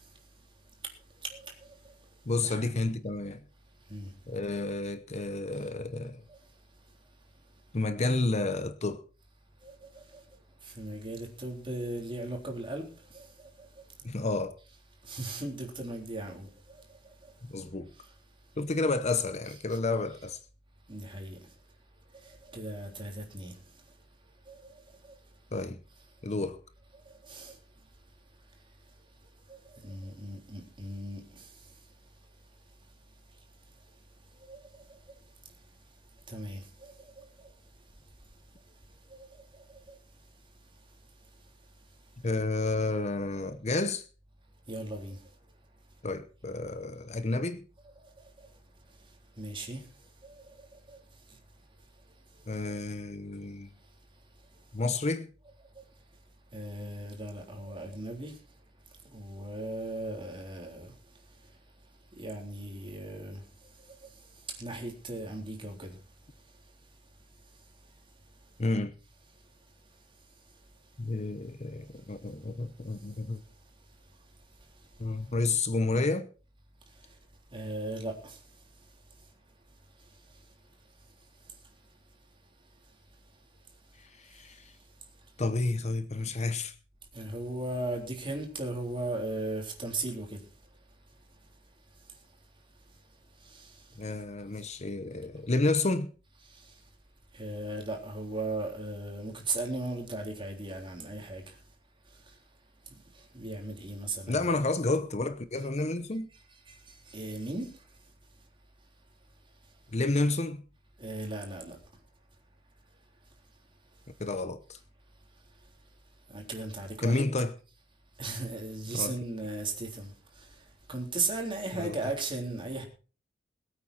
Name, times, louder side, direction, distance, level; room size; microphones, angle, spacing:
voice 1, 2.3-3.4 4.3-6.2 7.7-9.0 14.0-14.6 17.4-17.9 18.6-20.4 25.5-25.8 26.2-26.6 42.2-44.1 46.0-47.6 52.5-53.7 54.7-55.3 68.6-68.9 71.0-73.4 75.0-76.3 84.0-84.7 85.4-86.7 94.0-96.1 104.3-106.3 109.9-110.6 114.2-114.8 117.0-117.5 118.9-119.1 121.8-121.9, left 2 dB, 35° left, 0.8 m, -30 dB
voice 2, 9.6-10.0 10.6-12.9 13.1-13.3 15.0-16.5 20.9-21.4 22.5-23.5 24.5-24.6 27.2-27.5 29.5-29.6 29.8-31.4 34.5-34.6 36.3-36.9 39.1-39.3 44.7-45.2 49.4-49.8 50.2-50.4 50.9-51.0 56.5-58.3 59.1-60.9 62.2-63.4 64.6-65.9 77.5-78.4 87.1-90.4 93.5-93.7 97.3-101.4 103.3-104.5 107.1-107.7 111.0-111.8 116.3-117.3 118.2-120.1 120.9-122.8, right 2 dB, 25° right, 3.7 m, -36 dB
21.5 x 8.7 x 4.3 m
head